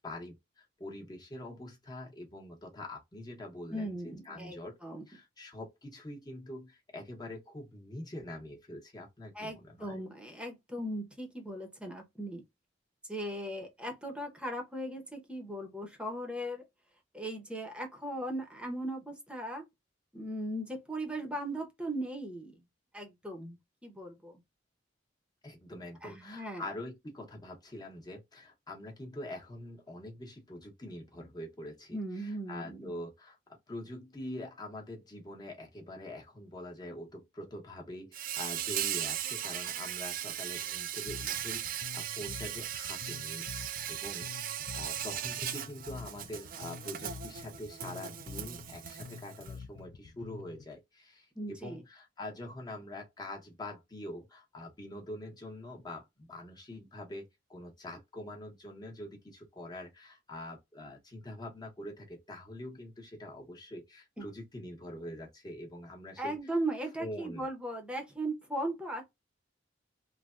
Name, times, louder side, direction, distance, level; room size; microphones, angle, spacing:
voice 1, 0.0-4.8 5.1-10.0 25.4-33.4 33.7-44.3 44.7-66.5 67.0-67.5, left 1 dB, 20° left, 0.9 m, -44 dB
voice 2, 3.7-5.0 9.3-12.4 13.1-16.6 17.1-19.6 20.1-22.5 22.9-23.6 23.8-24.4 26.0-26.6 31.9-33.0 51.4-51.8 64.2-64.3 66.2-69.1, right 1 dB, 5° right, 0.8 m, -38 dB
Insect, 38.1-49.5, right 10 dB, 45° right, 0.3 m, -38 dB
Bass guitar, 41.1-50.6, left 5 dB, 50° left, 0.3 m, -47 dB
3.2 x 2.2 x 2.4 m
head